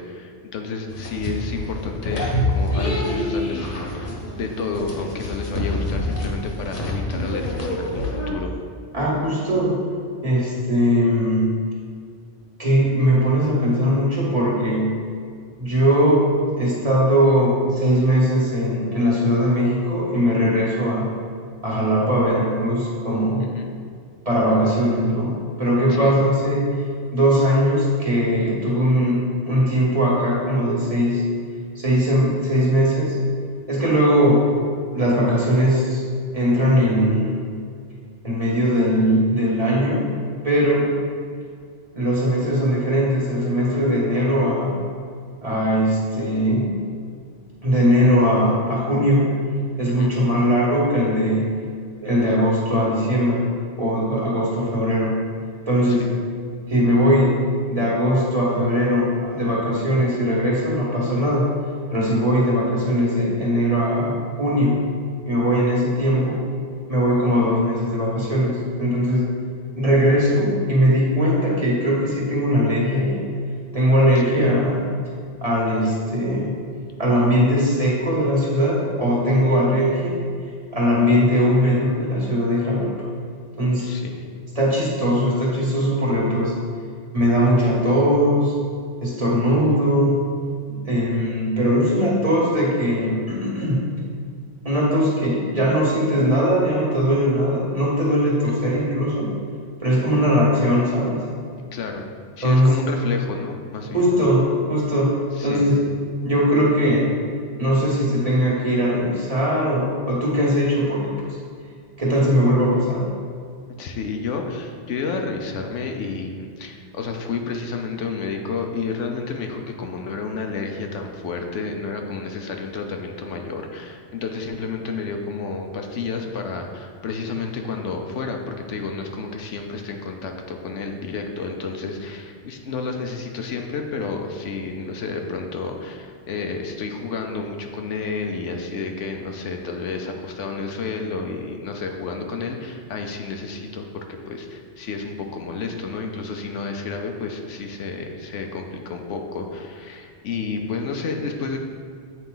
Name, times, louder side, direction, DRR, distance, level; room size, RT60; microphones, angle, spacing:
voice 1, 0.0-8.6 23.4-23.7 25.9-26.1 49.8-50.1 55.9-56.1 74.3-74.5 79.7-79.9 83.8-84.3 98.6-98.9 101.7-102.1 102.4-104.1 105.3-105.8 113.8-151.6, left 4 dB, 80° left, 3 dB, 1.0 m, -30 dB
sound 1, 0.9-8.3, left 1 dB, 50° left, 1.2 m, -26 dB
voice 2, 8.9-9.7 10.2-11.5 12.6-14.9 15.6-16.2 16.6-21.1 21.6-23.5 24.2-26.6 27.1-31.2 31.7-33.2 33.7-34.5 34.9-36.0 36.3-37.4 38.2-40.1 40.4-40.9 41.9-44.8 45.4-46.7 47.6-49.3 49.8-51.5 51.9-53.5 53.8-55.2 55.7-56.2 56.7-57.4 57.7-61.5 61.9-64.1 64.4-64.8 65.3-66.4 66.9-69.3 69.8-73.2 73.7-74.8 75.4-76.5 77.0-80.2 80.7-82.9 83.6-83.9 84.5-86.5 87.1-88.5 89.0-90.2 90.7-93.8 94.6-99.3 99.8-101.2 102.4-102.8 103.9-105.1 105.4-105.9 106.2-107.1 107.6-111.4 112.0-113.1, equal, 30° right, -6 dB, 1.5 m, -20 dB
8.1 x 4.1 x 3.8 m, 2.2 s
omnidirectional pair, 1.2 m